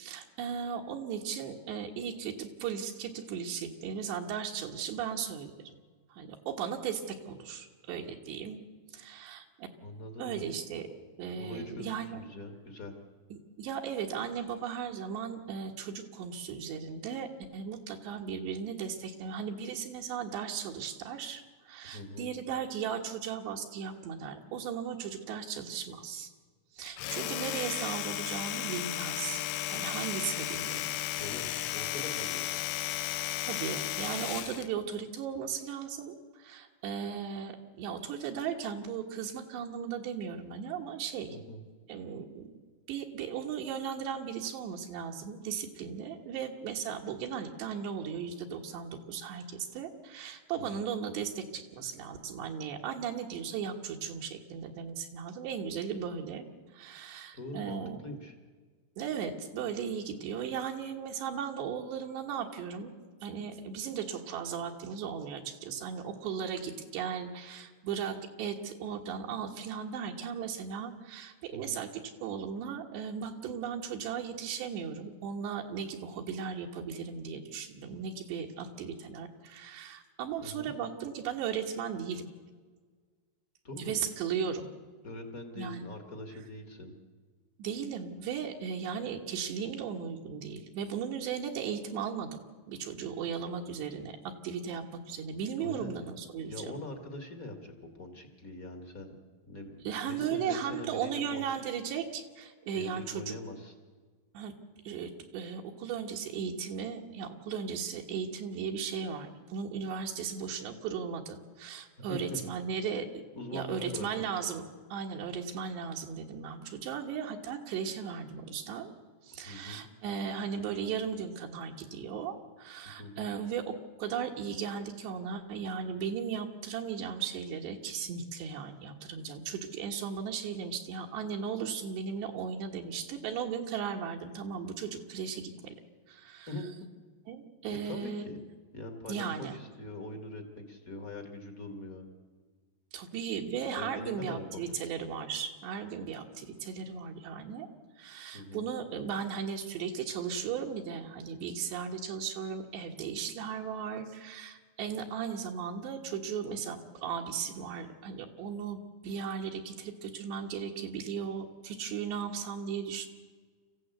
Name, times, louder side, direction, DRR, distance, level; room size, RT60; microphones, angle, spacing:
voice 1, 0.0-5.7 6.1-8.6 8.9-9.7 10.2-10.9 11.2-12.2 13.3-26.3 26.7-29.4 29.7-31.0 33.5-41.4 41.9-42.6 42.9-58.1 59.0-62.9 63.2-82.3 83.8-84.7 85.6-85.8 87.6-96.8 99.9-103.3 104.4-104.5 104.9-113.1 113.5-118.9 119.2-123.7 124.0-135.8 136.1-136.5 137.3-138.4 139.1-139.6 142.9-147.7 148.0-163.1, right 7 dB, 80° right, 1 dB, 3.5 m, -37 dB
voice 2, 9.8-10.5 11.4-12.9 21.8-22.3 31.2-32.7 41.3-41.6 50.6-50.8 57.3-58.3 71.5-71.7 80.4-80.7 83.6-84.0 85.0-86.9 95.6-96.0 96.4-99.1 99.5-101.6 102.7-103.7 112.1-112.5 113.3-114.3 119.3-119.8 122.8-123.3 136.5-136.7 137.8-138.4 138.7-142.1 143.8-144.9 148.3-148.6, left 2 dB, 35° left, 6 dB, 1.3 m, -43 dB
Domestic sounds home sounds, 26.9-34.7, left 14 dB, 80° left, 2.9 m, -34 dB
27.0 x 15.5 x 8.0 m, 1.5 s
omnidirectional pair, 5.0 m